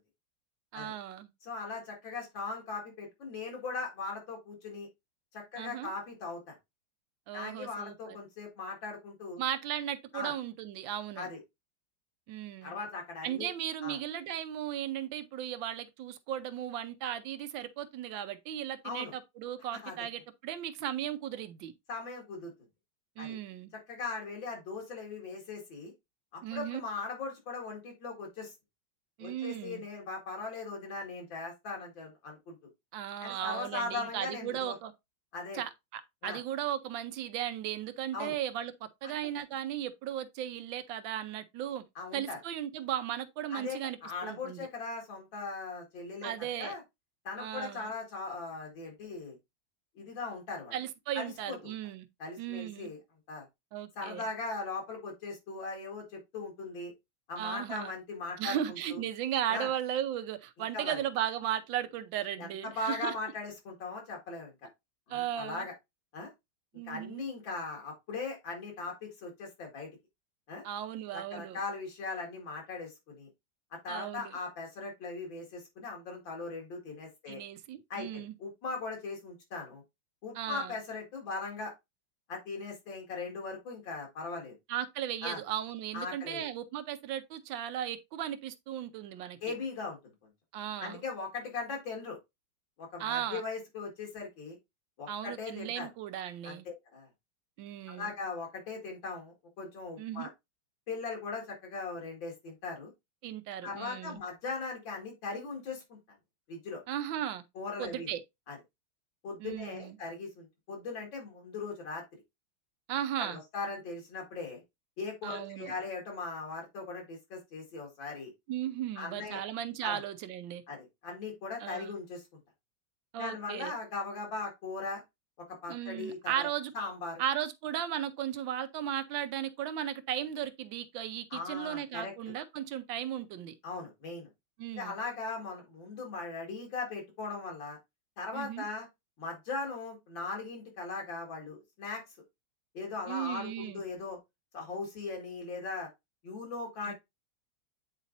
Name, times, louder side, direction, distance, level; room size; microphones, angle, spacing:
voice 1, 0.7-1.3 5.6-5.9 7.3-8.2 9.4-11.3 12.3-12.7 13.2-21.7 23.2-23.7 26.4-26.8 29.2-29.8 32.9-34.9 35.5-38.7 39.0-41.8 42.1-44.7 46.2-46.7 47.4-47.9 50.7-52.1 52.4-52.9 53.7-54.3 57.4-57.9 58.4-63.1 65.1-65.7 66.7-67.2 70.6-71.6 73.9-74.3 77.3-78.3 80.3-80.7 84.7-89.4 90.5-91.0 93.0-93.4 95.1-96.6 97.6-98.1 100.0-100.3 103.2-104.2 106.9-107.4 107.8-108.2 109.4-110.0 112.9-113.4 115.2-115.7 118.5-120.6 121.6-121.9 123.1-123.7 125.7-126.7 127.2-133.5 134.6-134.9 138.3-138.6 143.1-143.8 146.9-147.0, right 11 dB, 85° right, 1.4 m, -36 dB
voice 2, 1.4-4.9 5.3-6.5 7.3-9.4 10.1-10.3 11.2-11.4 12.6-13.5 13.8-14.0 18.8-19.1 19.8-20.0 21.9-22.5 23.2-23.4 23.9-25.9 26.3-28.5 29.2-32.6 33.2-34.7 35.3-35.6 36.2-36.4 38.1-38.4 42.0-42.4 43.5-46.8 47.2-49.4 50.0-50.7 51.1-51.6 52.2-53.0 53.3-53.5 54.0-56.9 57.3-59.0 59.5-59.7 60.7-61.0 62.4-64.5 65.1-65.7 66.1-66.3 66.9-69.9 70.5-70.6 71.1-73.3 73.8-77.4 77.9-79.8 80.2-81.7 82.3-84.5 85.2-85.4 85.9-86.4 89.4-90.1 90.8-92.2 92.8-94.6 95.0-95.9 96.4-97.1 97.9-100.3 100.9-102.9 103.6-106.0 106.5-106.8 107.6-108.1 108.5-108.6 109.2-112.0 113.2-114.6 115.0-118.3 119.0-119.4 119.8-120.0 120.7-122.2 123.2-125.0 125.5-126.5 126.7-127.2 131.3-132.1 133.6-134.3 134.8-137.8 138.2-138.9 139.2-142.0 142.7-144.2 144.5-145.9 146.2-146.9, left 4 dB, 75° left, 2.7 m, -39 dB
9.0 x 4.1 x 2.5 m
omnidirectional pair, 2.1 m